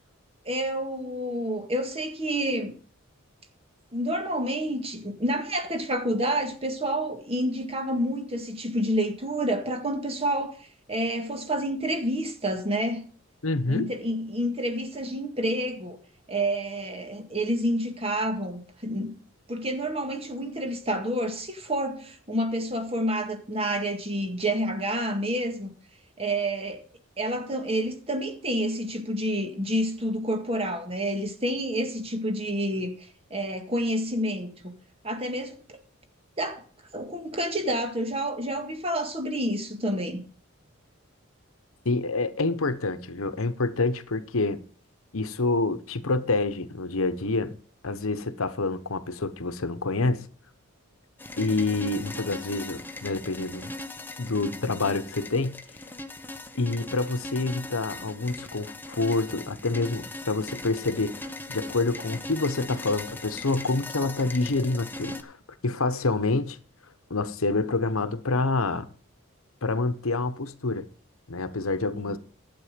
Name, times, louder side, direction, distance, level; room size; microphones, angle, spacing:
voice 1, 0.5-2.8 3.9-13.1 13.7-16.0 16.3-19.2 19.5-25.7 26.2-26.8 27.2-32.9 33.3-34.7 35.0-35.8 36.4-36.6 36.9-40.2 72.0-72.2, right 1 dB, 25° right, 1.8 m, -29 dB
voice 2, 13.4-13.9 41.8-44.6 45.1-47.6 47.8-50.3 51.4-53.7 54.2-55.6 56.5-65.4 65.6-66.6 67.1-68.9 69.6-70.9 71.3-72.2, left 3 dB, 80° left, 1.0 m, -27 dB
sound 1, 51.2-65.2, left 2 dB, 10° left, 0.9 m, -39 dB
11.5 x 8.5 x 5.1 m
head